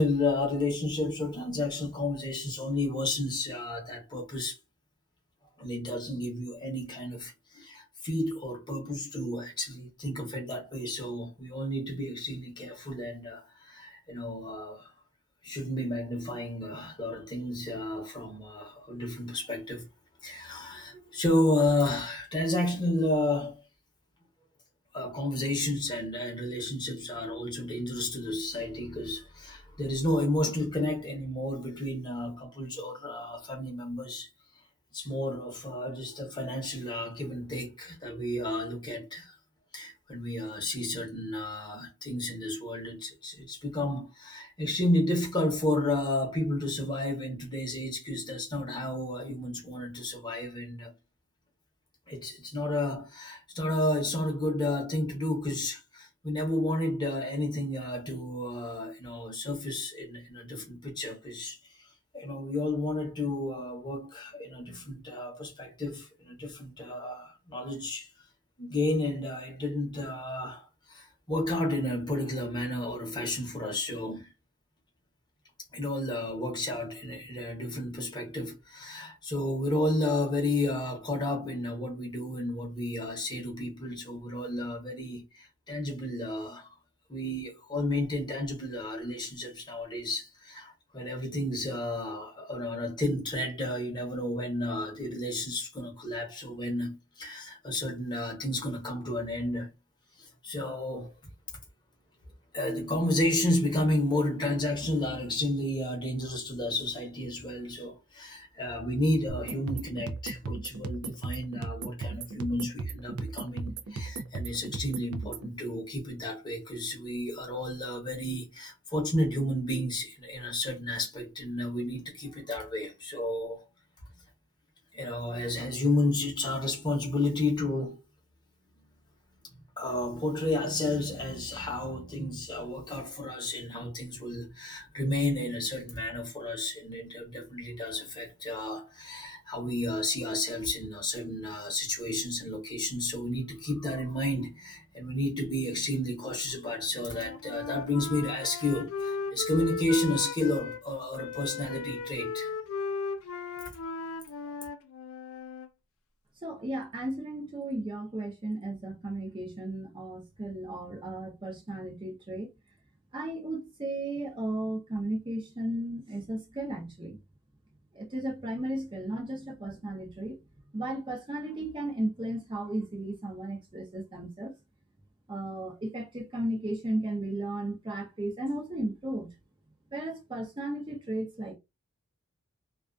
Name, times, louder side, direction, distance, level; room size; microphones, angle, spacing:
voice 1, 0.0-4.6 5.6-14.9 15.4-19.9 20.2-23.6 24.9-34.3 34.9-39.4 39.7-50.9 52.1-61.6 62.1-68.1 68.6-74.3 75.7-86.7 87.1-99.7 100.4-101.1 102.5-123.6 124.9-128.0 129.8-152.5, left 1 dB, 20° left, 0.8 m, -32 dB
sound 1, 109.3-115.5, right 3 dB, 85° right, 0.4 m, -36 dB
Wind instrument woodwind instrument, 147.0-150.8 151.1-155.7, left 4 dB, 70° left, 0.4 m, -36 dB
voice 2, 156.4-162.5 163.1-167.2 167.9-170.4 170.7-174.5 175.3-179.3 179.9-181.6, right 1 dB, 20° right, 0.6 m, -35 dB
2.3 x 2.3 x 2.4 m
head